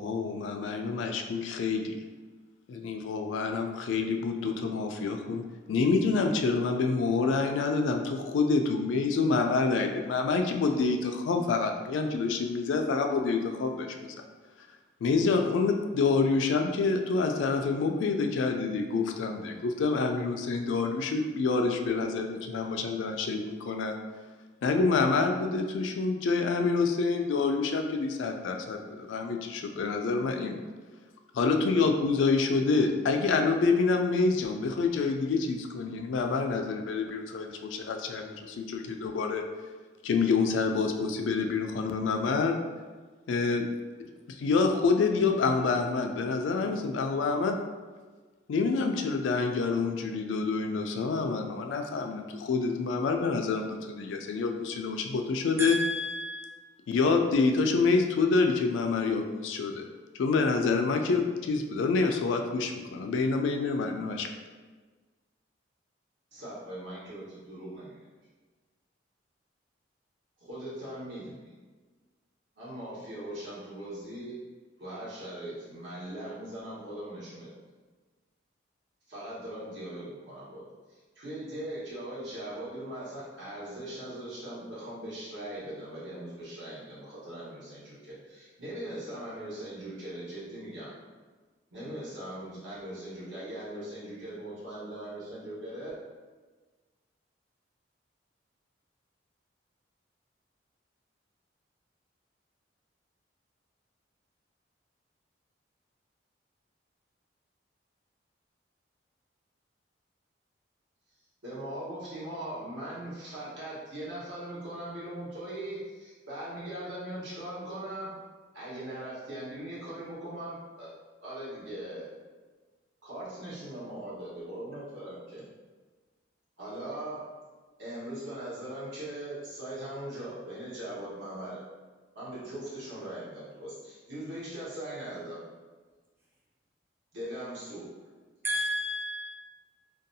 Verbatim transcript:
من مشکوک خیلی، یعنی واقعا هم خیلی بود دوتا مافیا خون. نمیدونم چرا من به موها رأی ندادم، تو خودتو میز و ممر رأی دادی. ممر که با دیتا خواب فقط میگم که داشته میزد، فقط با دیتا خواب داشت میزد. میز جان اون داریوشم که تو از طرف ما پیدا کردی دی، گفتم دی گفتم امیر حسین داریوش بیارش به نظر میتونن باشن دارن شیک میکنن، نگو ممر بوده توشون جای امیر حسین، داریوش هم که دی صد درصد بوده. همین چی شد به نظر من این بود. حالا تو یاکوزایی شده، اگه الان ببینم میز جان بخوای جای دیگه چیز کنی، یعنی ممر نظری بره بیرون سایدش باشه از چند رسید جو که دوباره که میگه اون سر بازپرسی بره بیرون خانم ممر، یا خودت یا عمو احمد. به نظر من مثلا عمو احمد نمیدونم چرا دنگر اونجوری داد و این داستان احمد من نفهمیدم. تو خودت ممر به نظرم دو تا دیگه است، یعنی یاکوز شده باشه با تو شده، یا دیتاشو میز تو داری که ممر یاکوز شده. چون به نظر من که چیز بود، داره نمی صحبت گوش میکنم به اینا به این من مشکل صحبه من که به تو دروغ نمیدونم، خودت هم میدونی من مافیا باشم تو بازی تو هر شرایطی ملق میزنم خودم نشونه بدم، فقط دارم دیالوگ میکنم با توی دک آقای جوادی رو من اصلا ارزش نذاشتم بخوام بهش رأی بدم، ولی امروز بهش رأی میدم به خاطر امیرحسین جوکر. نمیدونستم امیرحسین جوکره، جدی میگم نمیدونستم امیرحسین جوکر. اگه امیرحسین جوکر مطمئن بودم امیرحسین جوکره به ماها گفتیم ما من فقط یه نفر رو میکنم بیرون، تویی برمیگردم میام چیکار میکنم، اگه نرفتی هم بیرون یه کاری بکنم. آره دیگه کارت نشون به ماها دادی قربونت برم. که حالا امروز به نظرم که سایت همونجا بین جواد ممره، من به جفتشون رأی میدم تو بازی. دیروز به هیچ کس رأی ندادم، دلم سوخت.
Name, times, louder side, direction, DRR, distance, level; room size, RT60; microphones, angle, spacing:
voice 1, 0.0-1.9 2.7-14.1 15.0-24.0 24.6-30.6 31.3-39.4 40.0-42.6 43.3-43.6 44.4-47.6 48.5-55.8 56.9-59.9 60.2-64.3, left 4 dB, 80° left, 4 dB, 0.3 m, -27 dB
voice 2, 55.6-56.5 138.4-139.3, equal, 10° right, -4 dB, 0.4 m, -31 dB
voice 3, 66.3-68.0 70.4-71.5 72.6-74.4 74.8-77.5 79.1-80.6 80.9-90.9 91.7-95.9 111.4-118.1 118.5-120.9 121.2-122.0 123.0-125.4 126.6-127.3 127.8-131.6 132.1-135.4 137.1-137.9, right 1 dB, 80° right, -9 dB, 1.1 m, -40 dB
2.6 x 2.2 x 2.6 m, 1.4 s
head